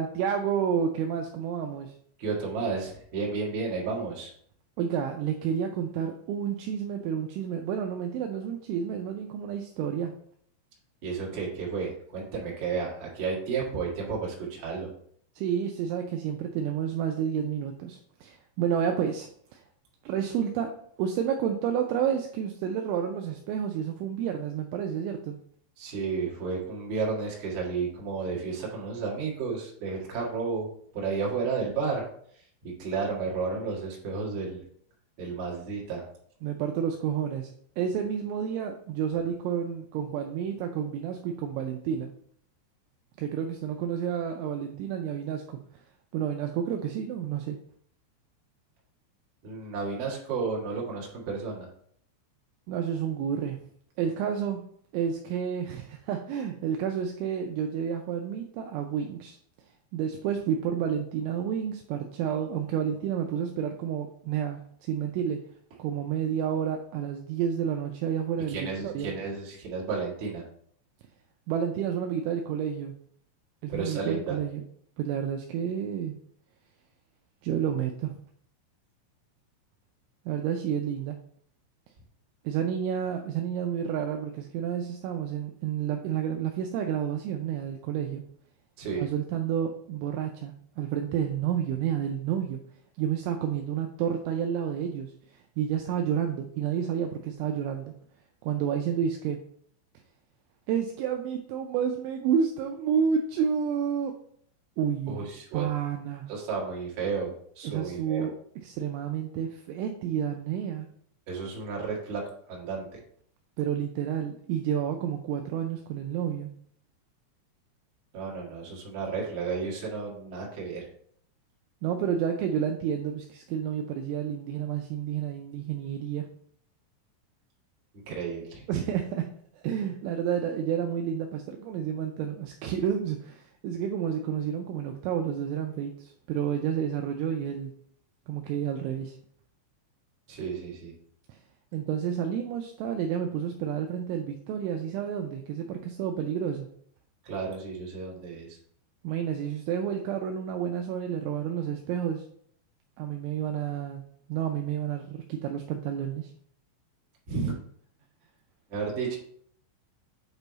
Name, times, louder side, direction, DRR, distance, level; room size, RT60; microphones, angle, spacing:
voice 1, 0.0-1.9 4.8-10.1 15.4-19.6 20.1-25.4 36.4-37.5 37.8-42.1 43.2-45.6 46.1-47.6 52.7-53.6 54.0-54.6 54.9-59.4 59.9-65.4 65.8-69.1 71.5-72.9 73.6-74.6 75.0-76.2 77.4-78.1 80.3-81.2 82.5-88.2 88.9-92.6 93.0-97.9 98.4-99.4 100.7-104.1 104.8-105.2 105.5-106.3 107.6-108.3 108.6-110.9 113.6-116.5 121.8-126.3 128.7-129.3 129.5-137.7 138.3-139.2 141.3-141.4 141.7-146.7 149.0-152.2 153.0-154.0 154.3-156.3, right 8 dB, 85° right, 4 dB, 2.7 m, -30 dB
voice 2, 2.2-4.3 11.0-14.9 25.8-30.7 30.9-32.0 32.6-34.6 35.2-36.0 49.4-51.7 68.5-70.4 73.7-74.4 88.8-89.1 105.1-105.7 106.3-108.2 111.3-113.0 118.1-120.9 128.0-128.6 140.3-140.9 147.2-148.6 157.3-157.6 158.7-159.2, right 5 dB, 60° right, -4 dB, 1.7 m, -32 dB
8.1 x 3.4 x 4.0 m, 0.63 s
omnidirectional pair, 5.9 m